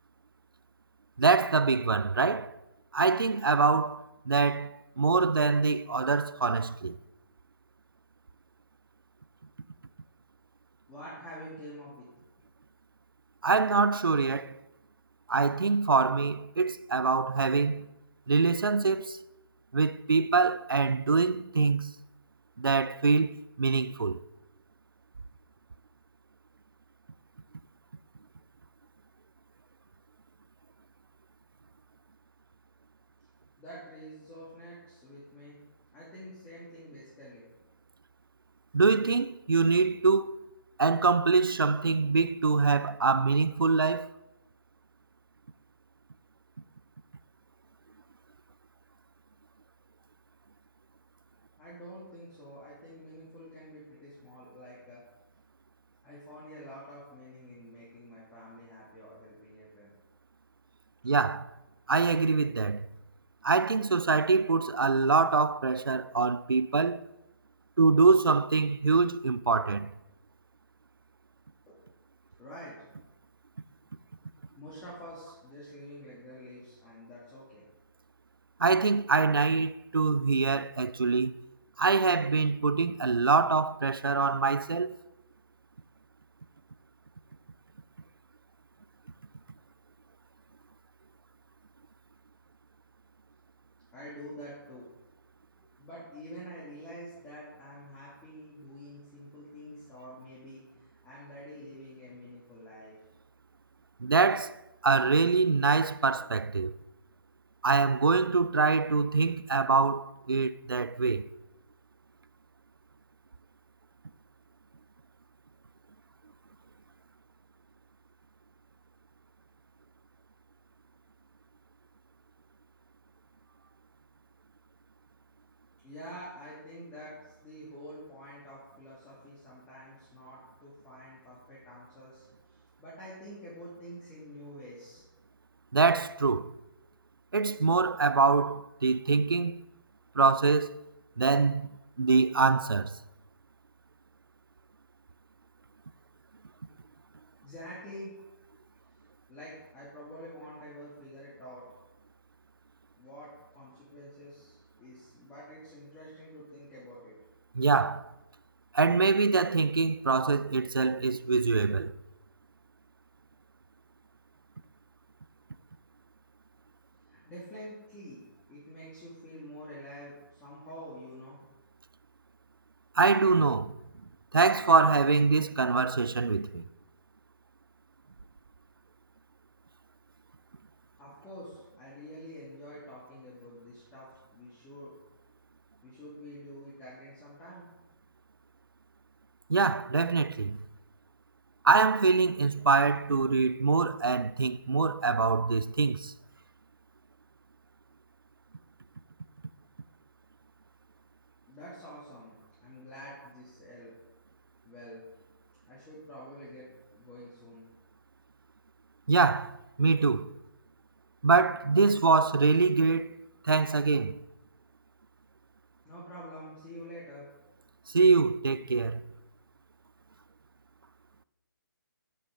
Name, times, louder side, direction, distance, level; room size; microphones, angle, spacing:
voice 1, 1.2-2.5 2.9-7.0 13.4-14.6 15.3-17.9 18.3-19.2 19.7-21.9 22.6-24.2 38.7-40.3 40.8-44.1 61.0-61.5 61.9-62.9 63.4-67.1 67.8-69.9 78.6-81.4 81.8-85.0 104.0-106.7 107.6-111.3 135.7-136.5 137.3-139.6 140.1-140.8 141.2-141.7 142.0-143.0 157.5-158.1 158.7-161.9 173.0-173.8 174.0-176.6 189.5-190.6 191.6-196.1 209.1-210.4 211.2-213.1 213.4-214.2 217.9-219.0, right 4 dB, 75° right, 0.5 m, -25 dB
voice 2, 10.9-12.1 33.6-35.6 35.9-37.4 51.6-55.0 56.0-59.9 72.4-72.8 74.6-77.6 93.9-94.9 95.5-103.0 125.8-135.1 147.4-148.1 149.3-151.6 152.9-157.2 167.1-171.4 181.0-184.9 185.8-187.7 201.5-202.3 202.6-203.9 204.6-205.0 205.7-206.7 206.9-207.6 215.8-217.3, equal, 10° left, 2.4 m, -47 dB
11.5 x 7.9 x 3.7 m
figure-of-eight pair, 140°, 12 cm